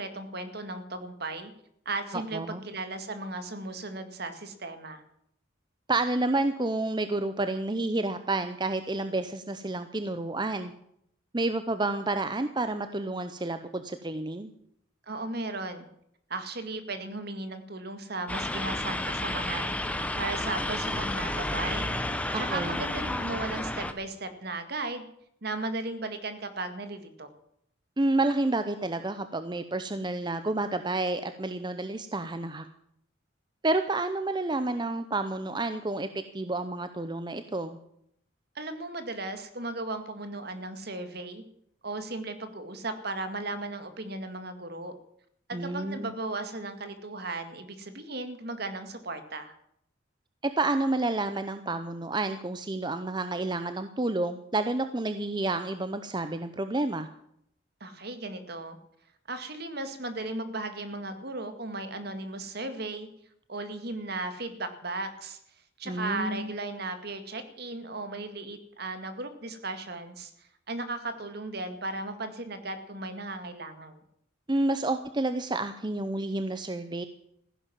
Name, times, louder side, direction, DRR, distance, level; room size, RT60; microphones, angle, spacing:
voice 1, 0.0-1.5 1.9-5.0 15.1-15.9 16.3-19.8 20.2-21.9 22.3-25.0 25.4-27.3 38.6-41.4 41.8-44.9 45.5-49.5 57.8-58.8 59.3-63.1 63.5-65.4 65.8-74.0, right 2 dB, 55° right, 9 dB, 2.0 m, -36 dB
voice 2, 5.9-10.7 11.3-14.5 22.3-22.7 28.0-32.7 33.6-37.8 45.5-46.1 50.4-57.1 65.9-66.5 74.5-77.1, right 2 dB, 25° right, 10 dB, 0.7 m, -30 dB
sound 1, 18.3-23.9, left 1 dB, 5° left, 1.0 m, -31 dB
15.0 x 11.0 x 7.5 m, 0.71 s
head